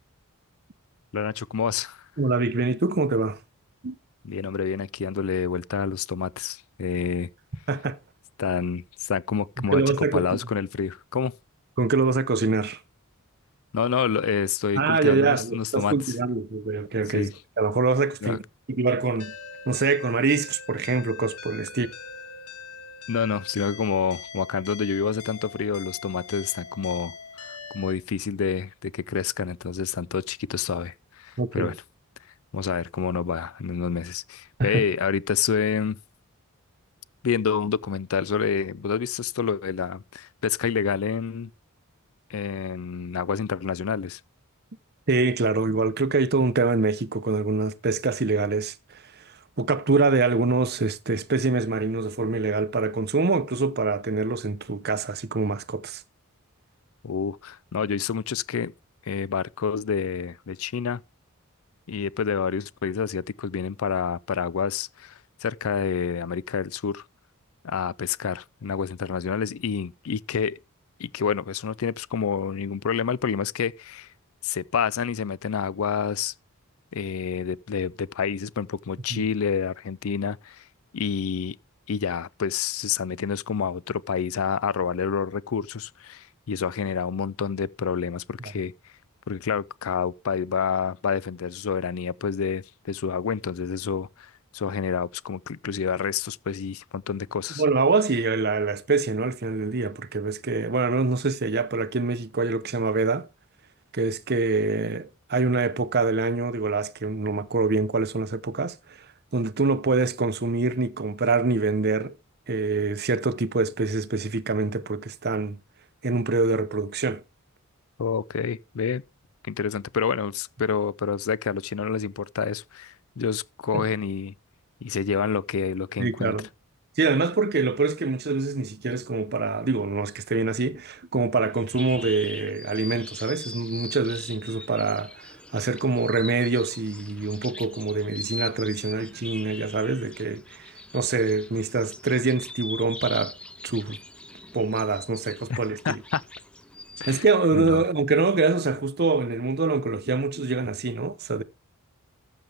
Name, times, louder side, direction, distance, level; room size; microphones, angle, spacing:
voice 1, 1.1-2.0 4.2-7.3 8.4-11.3 13.7-15.9 17.1-17.3 18.2-18.4 23.1-27.1 27.7-31.7 32.5-36.0 37.2-41.5 42.3-44.2 57.0-58.7 59.1-61.0 61.9-67.0 67.6-70.6 71.0-74.1 74.4-76.3 76.9-80.6 80.9-81.6 81.9-88.7 89.3-97.6 118.0-119.0 119.4-124.3 124.8-126.3 145.5-146.2 147.0-147.2 147.5-147.8, left 6 dB, 70° left, 0.5 m, -28 dB
voice 2, 2.2-3.4 3.8-4.0 7.7-8.0 9.7-10.4 11.8-12.8 14.8-18.4 18.7-19.3 19.7-21.9 31.4-31.7 34.6-34.8 45.1-49.0 49.6-56.0 79.1-79.2 97.6-103.3 103.9-109.0 109.3-112.1 112.5-115.6 116.0-117.2 123.7-123.8 126.0-126.5 127.0-140.7 140.9-143.3 143.6-144.0 144.5-146.0 147.1-151.4, right 3 dB, 45° right, 0.9 m, -25 dB
sound 1, 19.2-27.9, left 5 dB, 85° left, 1.7 m, -42 dB
sound 2, 131.5-147.2, left 2 dB, 5° left, 0.4 m, -41 dB
13.5 x 7.1 x 3.5 m
head